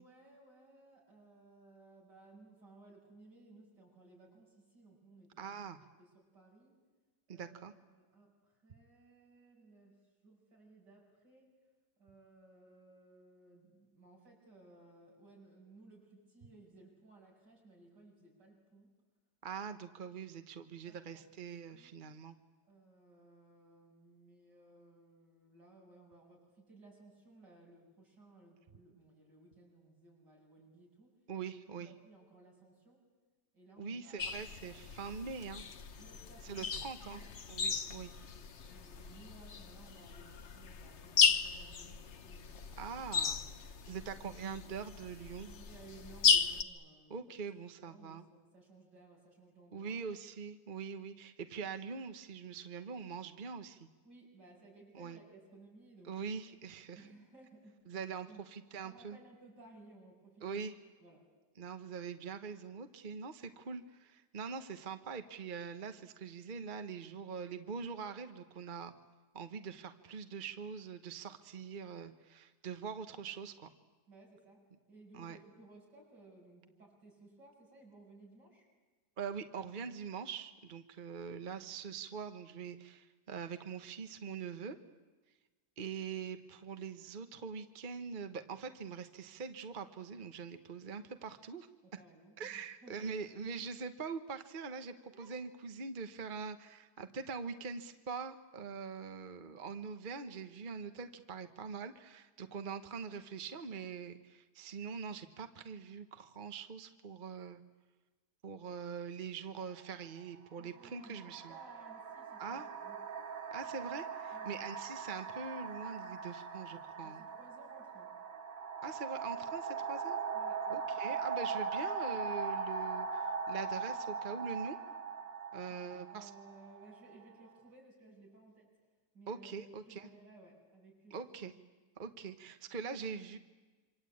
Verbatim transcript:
Ouais, ouais, euh, bah, nous, enfin, ouais, le premier mai, nous, c'était encore les vacances ici, donc nous, on était sur, Ah, on était sur Paris. d'accord. Euh, après, le jour férié d'après, euh, bah, en fait, euh, ouais, n- nous, le plus petit, il faisait le pont à la crèche, mais à l'école, il faisait pas le pont. Ah, donc euh, oui, vous étiez Donc obligé ça, de tant rester euh, pis. finalement. Euh, mais euh, là, ouais, on va, on va profiter de l'Ascension, là, le prochain. Le, le- bon, il y a le week-end où on disait on va aller à Walibi et tout. Oui, Mais puis oui. après, il y a encore l'Ascension. Et là, on Oui, c'est va. vrai, c'est fin mai, hein. Ouais, c'est ça, C'est fin le mai. trente, hein. Oui, oui. Et nous, à ce moment-là, on va aller skier à côté de Taverny et tout. Ah, vous êtes à Donc, combien d'heures de Lyon? on est à une heure de Lyon. euh, Ok, bon, ça non, mais va. ça, ça change d'air, ça change Oui, d'endroit. aussi, oui, oui. Et puis à Lyon, si je me souviens bien, on mange bien aussi. Oui, bah, c'est la capitale de Oui, la gastronomie, donc oui. oui. Vous allez en Donc, profiter un on peu. rappelle un peu Paris, on profite de Oui, tout. Voilà. non, vous avez bien raison. Ok, non, c'est cool. Non, non, c'est sympa. Et puis euh, là, c'est ce que je disais, là, les jours, euh, les beaux jours arrivent, donc on a envie de faire plus de choses, de sortir, euh, de voir autre chose, quoi. Bah ouais, c'est ça. Et donc, euh, Ouais. donc l'horoscope, euh, donc vous partez ce soir, c'est ça, et vous revenez dimanche? Euh, oui, on revient dimanche. Donc euh, là, ce soir, donc je vais euh, avec mon fils, mon neveu. Et pour les autres week-ends, euh, bah, en fait, il me restait sept jours à poser, donc j'en ai posé un peu partout. Bah, t'as raison. Euh, Mais, mais je sais pas où partir. Là, j'ai proposé à une cousine de faire un, un- peut-être un week-end spa euh, en Auvergne. J'ai vu un hôtel qui paraît pas mal. Donc, on est en train de réfléchir. Mais sinon, non, j'ai pas prévu grand-chose pour, euh, pour euh, les jours euh, fériés et pour les ponts que je me suis mis. À Annecy, si tu veux. Ah, ah, c'est vrai? Mais Ouais. Annecy, c'est un peu loin de l'Île-de-France, je crois, Bah, hein. c'est trois heures en train. Ah, c'est vrai, en train, c'est trois heures? Ouais. Ok. Ah, ben, je veux bien euh, le l'adresse au cas où, le nom. Euh, parce Euh, bah, je vais, je vais te le retrouver parce que là, je l'ai pas en tête. Mais Ok, euh, je te ok, l'enverrai, ouais, avec plaisir. ok, ok. Parce que là, j'ai vu.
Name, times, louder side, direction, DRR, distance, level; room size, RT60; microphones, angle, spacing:
voice 1, 0.0-5.6 6.0-6.8 7.3-11.5 12.0-18.9 20.9-21.2 21.7-22.0 22.6-31.5 31.8-33.0 33.5-34.8 36.0-36.7 37.0-37.3 38.2-42.7 45.5-47.2 47.8-50.0 54.0-56.3 56.9-57.8 58.3-58.4 58.8-60.6 61.0-61.3 74.1-78.7 91.0-91.1 91.8-93.2 95.1-95.4 110.6-113.0 114.3-114.6 117.0-118.2 120.3-120.7 125.7-128.7 129.1-131.3, right 2 dB, 85° right, -1 dB, 8.5 m, -59 dB
voice 2, 5.4-5.8 7.3-7.7 19.4-22.3 31.3-31.9 33.8-35.6 36.4-37.2 37.5-38.1 42.8-43.4 43.9-45.5 47.1-48.2 49.7-53.9 55.0-55.2 56.0-57.1 57.9-59.2 60.4-60.7 61.6-68.9 69.3-73.7 75.1-75.4 79.2-84.8 85.8-91.7 92.4-107.6 108.4-111.5 112.4-112.7 113.5-117.2 118.8-120.2 120.7-124.8 125.5-126.3 129.3-130.1 131.1-131.5 132.0-133.4, right 5 dB, 35° right, 8 dB, 1.2 m, -43 dB
sound 1, 34.2-46.6, left 6 dB, 45° left, 1.2 m, -35 dB
sound 2, 109.6-109.8 110.7-127.4, right 5 dB, 55° right, 1.7 m, -40 dB
27.0 x 25.5 x 8.6 m, 1.3 s
omnidirectional pair, 1.8 m